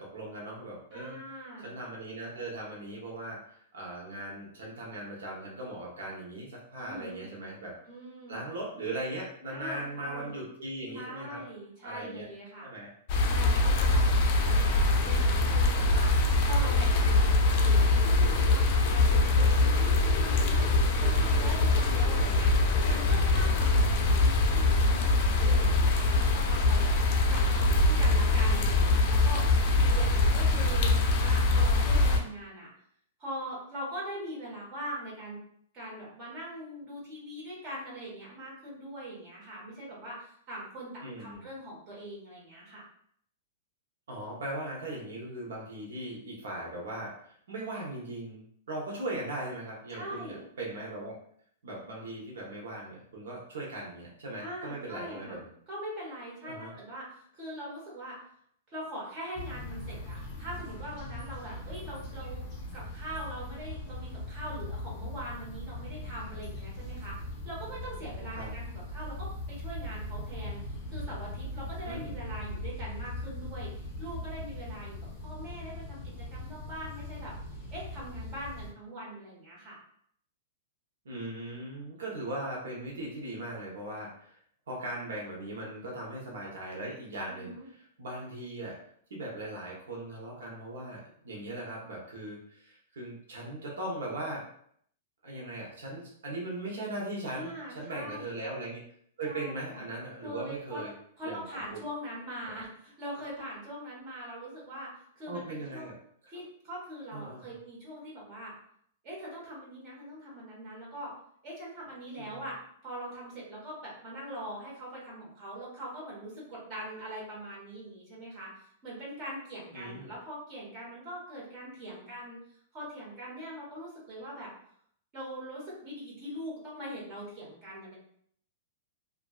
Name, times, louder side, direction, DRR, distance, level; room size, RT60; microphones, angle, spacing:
voice 1, 0.0-1.2 1.6-7.8 8.3-11.4 11.8-12.3 12.6-12.9 13.8-14.2 23.7-23.9 27.7-27.9 32.0-32.2 41.0-41.5 44.1-51.2 51.6-55.5 56.4-56.7 68.3-68.5 71.8-72.1 81.0-84.4 84.7-88.8 89.1-94.5 95.2-98.8 99.2-100.9 101.2-101.8 102.4-102.6 105.3-105.9 106.2-106.3 107.1-107.5 112.2-112.4 119.7-120.1, right 1 dB, 85° right, -3 dB, 0.9 m, -39 dB
voice 2, 0.9-1.7 6.8-7.3 7.9-8.4 9.5-10.3 10.9-12.7 13.2-16.2 16.4-32.7 33.2-35.4 35.7-42.9 49.9-50.4 54.4-55.4 55.7-58.2 58.7-62.5 62.7-73.7 74.0-75.0 75.2-77.3 77.7-79.8 87.3-87.7 97.3-98.3 99.2-99.8 100.2-100.9 101.2-105.9 106.3-108.5 109.0-111.2 111.4-112.6 112.8-118.5 118.8-122.4 122.7-124.5 125.1-128.0, right 1 dB, 30° right, -5 dB, 1.4 m, -42 dB
sound 1, 13.1-32.2, left 2 dB, 40° left, 0.5 m, -23 dB
sound 2, 59.3-78.7, left 1 dB, 25° left, 1.0 m, -40 dB
3.1 x 2.5 x 2.4 m, 0.65 s
hypercardioid pair, 160°, 0 cm